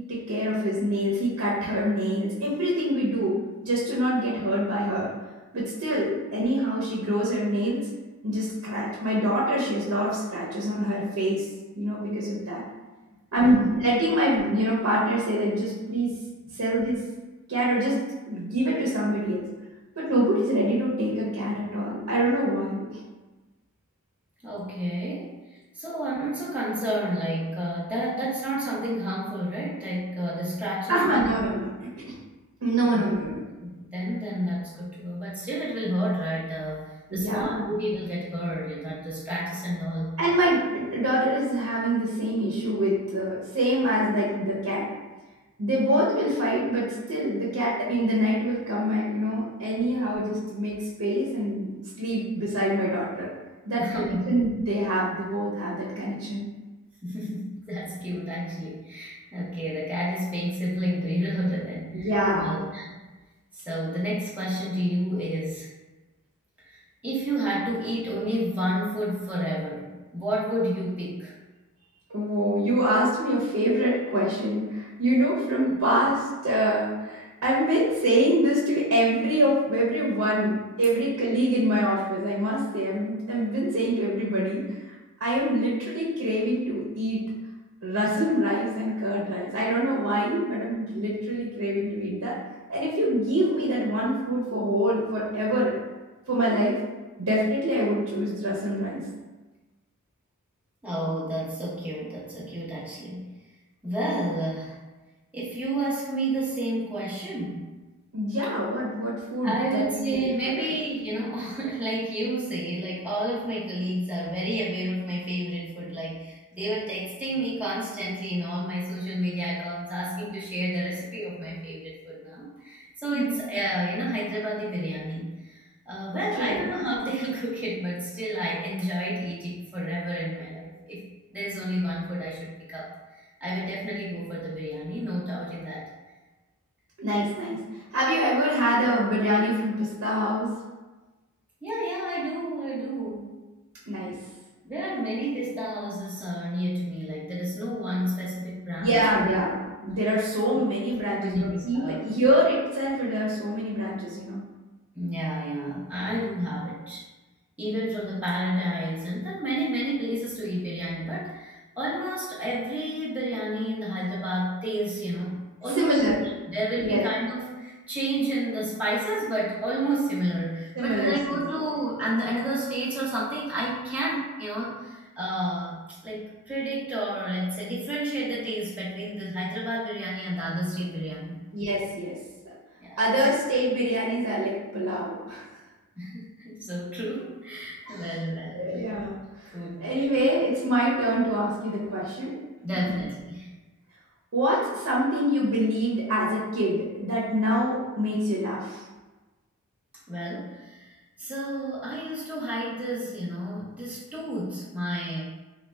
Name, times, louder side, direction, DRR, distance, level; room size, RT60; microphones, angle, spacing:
voice 1, 0.1-3.4 3.6-5.1 5.5-7.8 8.2-11.4 11.8-12.6 13.3-16.1 16.5-17.0 17.5-19.4 20.0-23.0 30.9-32.1 32.6-33.4 37.1-37.6 40.2-44.9 45.6-53.3 53.6-56.4 61.9-62.6 72.1-84.8 85.2-87.2 87.8-92.3 92.7-95.7 96.3-96.7 97.2-99.0 108.1-110.0 110.5-110.6 123.1-123.4 126.4-126.7 137.0-137.6 137.9-140.6 143.9-144.1 148.8-154.4 165.7-166.2 166.8-167.0 170.8-171.5 181.5-182.2 183.0-185.5 187.9-188.1 188.5-192.3 192.9-193.0 194.3-198.8, equal, 75° right, -4 dB, 0.7 m, -25 dB
voice 2, 24.4-31.2 32.8-33.0 33.6-40.1 53.7-54.3 57.0-62.1 62.3-63.1 63.5-65.7 67.0-71.3 75.7-75.8 100.8-103.3 103.8-104.8 105.3-107.7 109.4-131.0 131.3-132.9 133.4-135.9 141.6-143.4 144.6-149.3 150.5-150.6 151.1-152.1 154.9-157.0 157.6-166.2 166.5-181.4 182.8-183.0 186.0-188.9 189.5-190.1 192.6-193.5 200.1-200.9 201.2-205.2, right 1 dB, 5° right, -8 dB, 0.7 m, -30 dB
3.2 x 2.3 x 3.2 m, 1.1 s
head